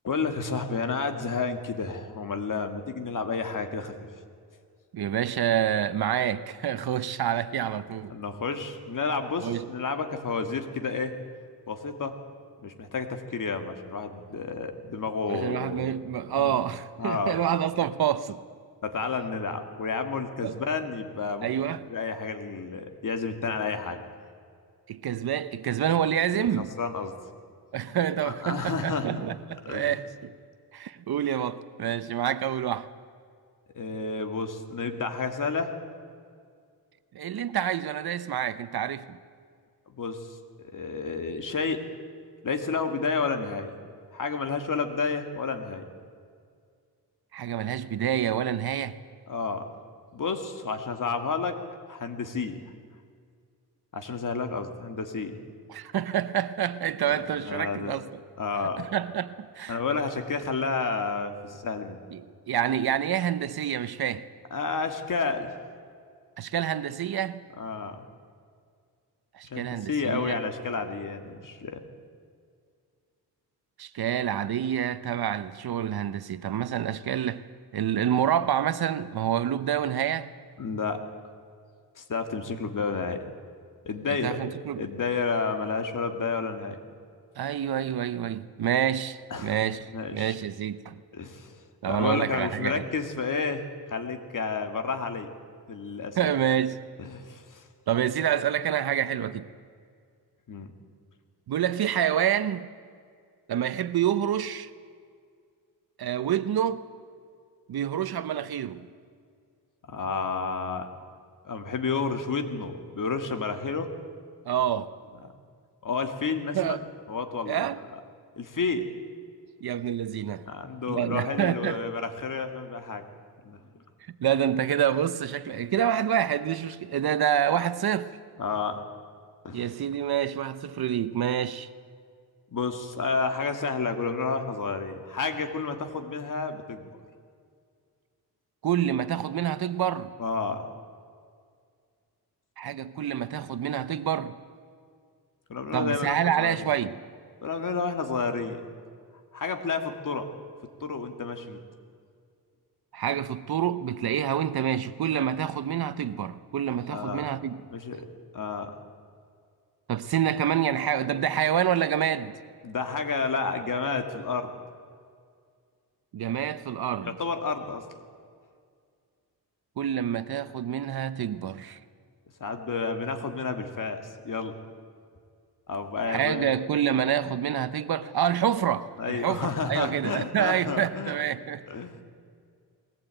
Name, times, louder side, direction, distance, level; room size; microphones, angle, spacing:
voice 1, 0.0-3.9 8.1-11.1 11.7-12.1 12.6-16.0 16.3-16.6 17.0-17.3 18.8-21.5 21.9-24.0 26.3-27.1 28.2-29.2 29.6-29.9 33.7-35.7 40.0-40.2 40.6-41.8 42.4-43.7 44.1-45.8 49.3-49.7 50.1-51.6 51.9-52.7 53.9-55.4 57.0-58.0 58.4-58.8 59.7-62.0 64.5-65.5 67.6-68.0 69.5-71.8 80.6-81.0 82.0-83.2 83.8-84.4 84.7-86.8 89.3-89.6 89.9-90.3 91.1-91.5 91.9-93.6 93.9-95.3 95.7-96.3 97.0-97.6 100.5-100.7 109.8-110.9 111.4-113.9 115.8-116.8 117.1-117.6 118.4-118.9 120.5-123.0 123.4-123.6 128.4-128.8 129.4-129.7 132.5-136.9 140.2-140.7 145.5-146.7 147.4-148.6 149.3-150.3 150.8-151.6 156.9-157.2 157.7-158.1 158.3-158.7 162.6-164.5 167.0-167.8 172.4-174.5 175.7-176.5 179.0-181.2 181.7-182.0, left 4 dB, 50° left, 2.4 m, -30 dB
voice 2, 4.9-8.1 9.4-9.6 15.3-18.4 20.4-20.6 21.4-21.8 24.9-26.7 27.7-30.3 30.7-32.9 37.1-39.2 47.3-49.0 55.7-58.1 58.8-59.8 62.1-64.2 66.4-67.4 69.3-70.4 73.8-77.4 77.7-80.3 84.1-84.8 87.4-91.0 91.8-92.8 96.2-96.8 97.9-99.5 101.5-102.7 103.5-104.7 106.0-106.8 107.7-108.9 114.4-114.9 116.5-116.8 117.5-117.8 119.6-120.4 120.9-121.8 124.2-128.2 129.5-131.7 138.6-140.1 142.6-144.4 145.7-146.9 152.9-157.6 159.9-162.3 166.1-167.1 169.8-171.8 176.1-181.6, right 10 dB, 70° right, 0.9 m, -27 dB
21.5 x 19.0 x 9.1 m
cardioid pair, 110°, 39 cm